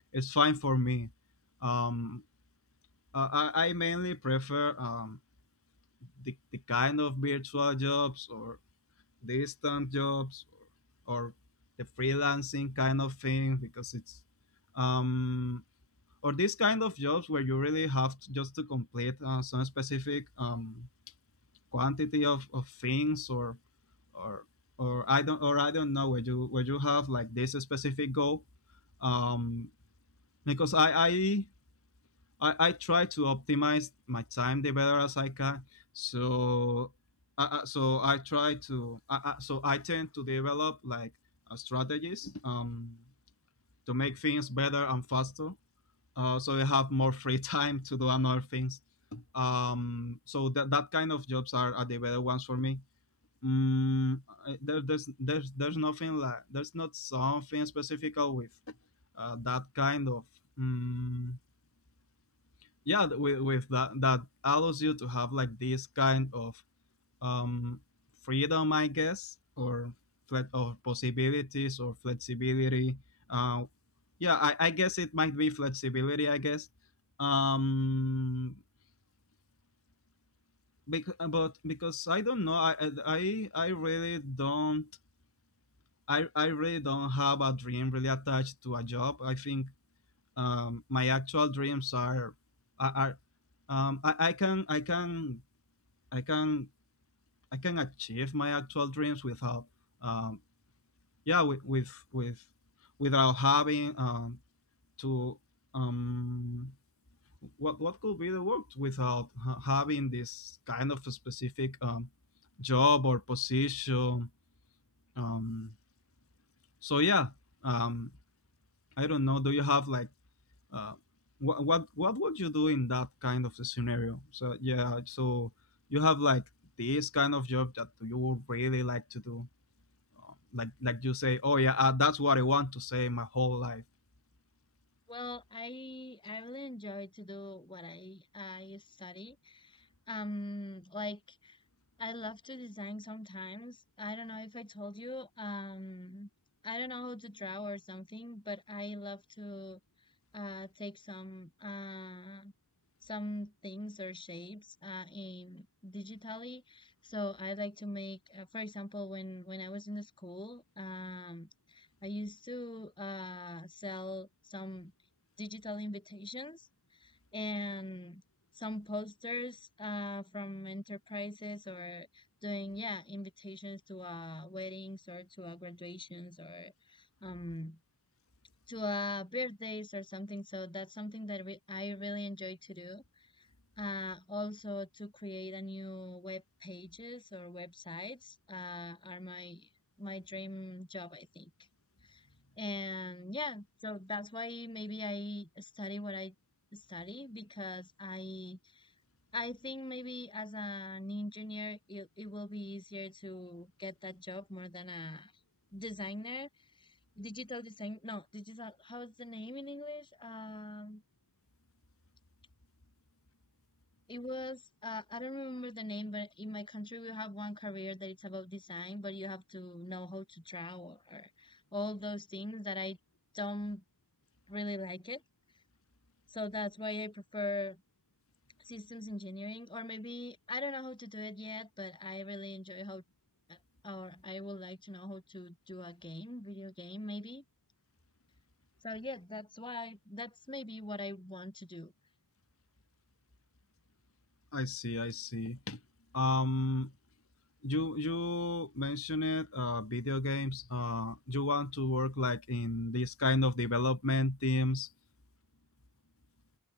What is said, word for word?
It's fine for me. Um, uh, I, I mainly prefer um, the, the kind of virtual jobs or distant jobs or, or the freelancing kind of thing because it's um, or this kind of jobs where you really have to, just to complete uh, some specific um, quantity of, of things or or or I don't or I don't know where you where you have like this specific goal um, because I, I I I try to optimize my time the better as I can. So uh, uh, so I try to uh, uh, so I tend to develop like uh, strategies um, to make things better and faster. Uh, so I have more free time to do other things. Um, so that that kind of jobs are, are the better ones for me. Mm, I- there, there's there's there's nothing like there's not something specific with uh, that kind of mm, yeah th- with, with that that allows you to have like this kind of um, freedom, I guess, or fle- or possibilities or flexibility. Uh, yeah, I, I guess it might be flexibility. I guess, um, because, but because I don't know, I I I really don't. I, I really don't have a dream really attached to a job. I think um, my actual dreams are are, are um, I, I can I can I can I can achieve my actual dreams without um, yeah with with, with without having um, to um, what what could be the word without ha- having this kind of a specific um, job or position. Um, so yeah, um, I don't know. Do you have like uh, what what what would you do in that kind of a scenario? So yeah, so you have like this kind of job that you would really like to do. Um, like like you say, oh yeah, uh, that's what I want to say my whole life. Well, I I really enjoy to do what I I study. Um, like I love to design sometimes. I don't know if I told you. Um, I don't know how to draw or something, but I love to uh take some uh some things or shapes uh in digitally. So I like to make, uh, for example, when when I was in the school, um, I used to uh sell some digital invitations and some posters uh, from enterprises or doing, yeah, invitations to uh, weddings or to uh, graduations or um, to uh, birthdays or something. So that's something that we, I really enjoy to do. Uh, also to create a new web pages or websites uh, are my my dream job, I think. And yeah, so that's why maybe I study what I study, because I I think maybe as an engineer, it, it will be easier to get that job more than a designer. Digital design, no, digital, how's the name in English? Um, it was, uh, I don't remember the name, but in my country, we have one career that it's about design, but you have to know how to draw or, or all those things that I don't really like it. So that's why I prefer systems engineering, or maybe I don't know how to do it yet, but I really enjoy how, uh, or I would like to know how to do a game, video game maybe. So yeah, that's why that's maybe what I want to do. I see, I see. Um, you you mentioned it, uh, video games. Uh, you want to work like in this kind of development teams.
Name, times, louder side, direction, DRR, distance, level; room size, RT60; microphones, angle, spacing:
voice 1, 0.1-1.1 1.6-2.2 3.1-5.2 6.2-6.3 6.7-8.6 9.2-10.4 11.1-11.3 11.8-14.2 14.7-15.6 16.2-20.9 21.7-23.6 24.1-24.4 24.8-28.4 29.0-29.7 30.5-31.5 32.4-35.6 35.9-36.9 37.4-41.1 41.5-43.0 43.9-45.5 46.2-48.8 49.1-52.8 53.4-58.5 59.2-60.2 60.6-61.4 62.9-66.5 67.2-67.8 68.2-69.9 70.3-73.0 73.3-73.7 74.2-76.7 77.2-78.6 80.9-84.9 86.1-89.7 90.4-92.3 92.8-93.2 93.7-95.4 96.1-96.7 97.5-99.6 100.0-100.4 101.3-102.4 103.0-104.4 105.0-105.4 105.7-106.7 107.6-112.1 112.6-114.3 115.2-115.7 116.8-117.3 117.6-118.1 119.0-120.1 120.7-121.0 121.4-125.5 125.9-126.4 126.8-129.5 130.2-133.8 244.5-245.8 246.1-246.9 247.6-254.9, left 3 dB, 65° left, 3.0 m, -30 dB
voice 2, 135.1-141.6 142.0-146.3 146.6-149.8 150.3-152.5 153.0-164.9 165.4-166.7 167.0-168.2 168.5-177.8 178.7-183.5 183.8-189.7 190.0-191.5 192.0-192.3 192.6-196.3 196.7-198.9 199.3-205.3 205.7-206.5 206.8-211.0 214.1-223.0 223.3-223.8 224.5-225.2 226.3-227.8 228.6-233.0 233.5-233.6 233.8-237.4 238.8-241.9, left 2 dB, 20° left, 6.9 m, -42 dB
open air
head